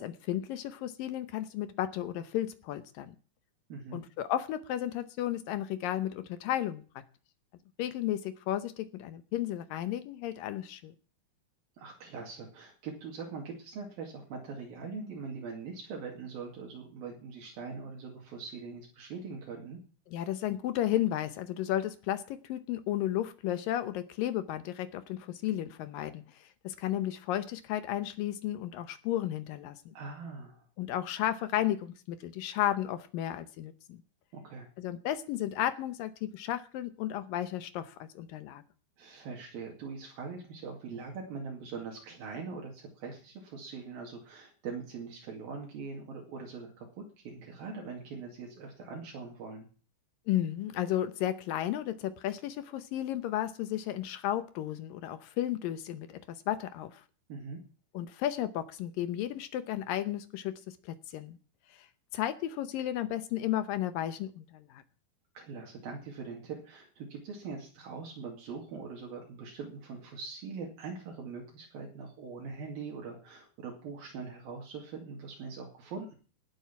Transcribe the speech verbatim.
Empfindliche Fossilien kannst du mit Watte oder Filz polstern. Und Mhm. für offene Präsentation ist ein Regal mit Unterteilung praktisch. Also regelmäßig vorsichtig mit einem Pinsel reinigen hält alles schön. Ach klasse. Gibt du sag mal, gibt es denn vielleicht auch Materialien, die man lieber nicht verwenden sollte, also weil die Steine oder sogar Fossilien jetzt beschädigen könnten? Ja, das ist ein guter Hinweis. Also du solltest Plastiktüten ohne Luftlöcher oder Klebeband direkt auf den Fossilien vermeiden. Das kann nämlich Feuchtigkeit einschließen und auch Spuren hinterlassen. Ah, Und auch scharfe Reinigungsmittel, die schaden oft mehr, als sie nützen. okay, Also am besten sind atmungsaktive Schachteln und auch weicher Stoff als Unterlage. verstehe. Du, jetzt frage ich mich auch, wie lagert man dann besonders kleine oder zerbrechliche Fossilien, also damit sie nicht verloren gehen oder, oder sogar kaputt gehen, gerade wenn Kinder sie jetzt öfter anschauen wollen? Mhm. Also sehr kleine oder zerbrechliche Fossilien bewahrst du sicher in Schraubdosen oder auch Filmdöschen mit etwas Watte auf. Mhm. Und Fächerboxen geben jedem Stück ein eigenes geschütztes Plätzchen. Zeig die Fossilien am besten immer auf einer weichen Unterlage. Klasse, danke dir für den Tipp. Du, gibt es denn jetzt draußen beim Suchen oder sogar im Bestimmten von Fossilien einfache Möglichkeiten, auch ohne Handy oder, oder Buch schnell herauszufinden, was man jetzt auch gefunden?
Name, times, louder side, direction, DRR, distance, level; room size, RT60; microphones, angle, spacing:
voice 1, 0.0-3.2 3.9-6.8 7.8-10.9 20.1-29.9 30.8-33.7 34.8-38.6 50.3-57.0 57.9-61.4 62.1-64.8, left 12 dB, 75° left, 12 dB, 2.3 m, -33 dB
voice 2, 3.7-4.0 11.8-19.8 29.9-30.6 34.3-34.7 39.0-46.9 47.2-49.7 57.3-57.6 65.4-76.1, right 5 dB, 70° right, 0 dB, 3.9 m, -42 dB
18.0 x 8.0 x 5.9 m, 0.38 s
omnidirectional pair, 4.5 m